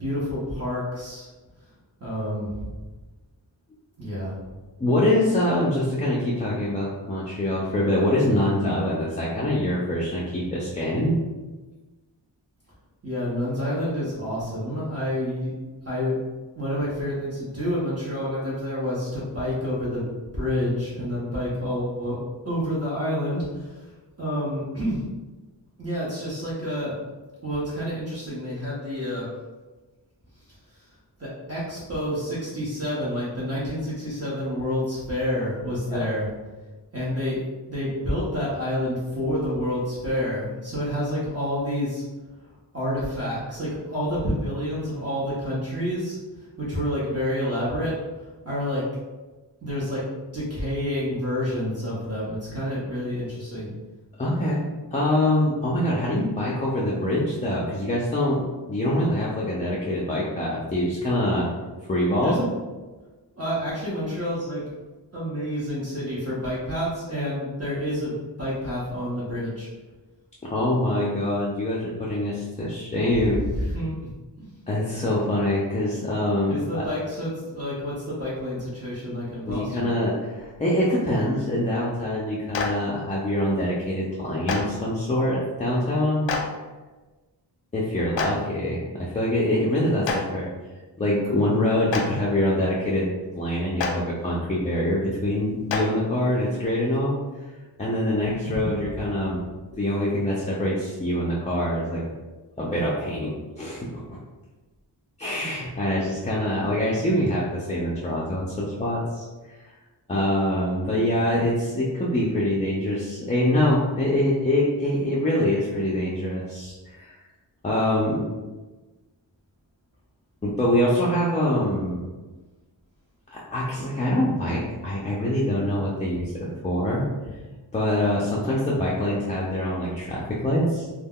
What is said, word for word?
beautiful parks. Um, yeah. What is, um, just to kind of keep talking about Montreal for a bit, what is Nuns Island? Is that kind of your version of Key Biscayne? Yeah, Nuns Island is awesome. I I one of my favorite things to do in Montreal when I lived there was to bike over the bridge and then bike all over the island. Um, yeah, it's just like a well, it's kind of interesting. They had the uh, the Expo sixty-seven, like the nineteen sixty-seven World's Fair was Yeah. there, and they they built that island for the World's Fair. So it has like all these artifacts, like all the pavilions of all the countries, which were like very elaborate, are like there's like decaying versions of them. It's kind of really interesting. Okay. Um, oh my God, how do you bike over the bridge though? Because you guys don't, you don't really have like a dedicated bike path. Do you just kind of free There's a ball? uh, actually Montreal's like amazing city for bike paths, and there is a bike path on the bridge. Oh my God, you guys are putting us to shame. That's so funny because um, Is the bike so it's like what's the bike lane situation like in you kind Boston? of it, it depends. In downtown, you kind of have your own dedicated lane of some sort downtown, if you're lucky. I feel like it, it really does differ. Like one road, you could have your own dedicated lane, and you have like a concrete barrier between you and the car, and it's great and all. And then the next road, you're kind of the only thing that separates you and the car is like a bit of paint. And it's just kind of like I assume you have the same in Toronto in some spots. Um, but yeah, it's it could be pretty dangerous. Eh, no, it, it it it it really is pretty dangerous. Um, but we also have um, I, 'cause, like I don't bike. I I really don't know what they use it for. But uh, sometimes the bike lanes have their own like traffic lights.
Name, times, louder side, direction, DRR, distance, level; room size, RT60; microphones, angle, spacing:
voice 1, 0.0-1.3 2.0-2.7 4.0-4.4 13.0-15.5 15.8-16.1 16.6-20.0 20.3-22.2 22.4-23.8 24.2-25.0 25.8-26.9 27.4-29.3 31.2-36.3 36.9-37.4 37.7-42.0 42.7-46.2 46.6-48.0 48.4-48.8 49.6-50.0 50.3-53.7 62.2-62.5 63.4-64.6 65.1-69.7 73.7-74.1 74.4-74.5 76.5-79.9 98.4-98.8 105.4-105.5, equal, 35° right, -9 dB, 0.8 m, -28 dB
voice 2, 4.8-11.2 54.2-54.6 54.9-58.4 58.7-61.5 61.9-62.5 70.4-73.7 74.7-76.8 79.5-86.3 87.7-90.5 91.0-97.2 97.8-99.4 99.7-102.0 102.6-103.9 105.2-109.6 110.1-117.1 117.6-118.2 120.4-122.1 123.3-127.1 127.7-130.9, left 1 dB, 20° left, -6 dB, 0.3 m, -24 dB
Clapping, 82.5-82.7 84.5-84.6 86.3-86.4 88.2-88.3 90.0-90.2 91.9-92.0 93.8-93.9 95.7-95.8, left 5 dB, 85° left, 0.5 m, -25 dB
2.3 x 2.1 x 3.5 m, 1.2 s
wide cardioid pair, 135°, 43 cm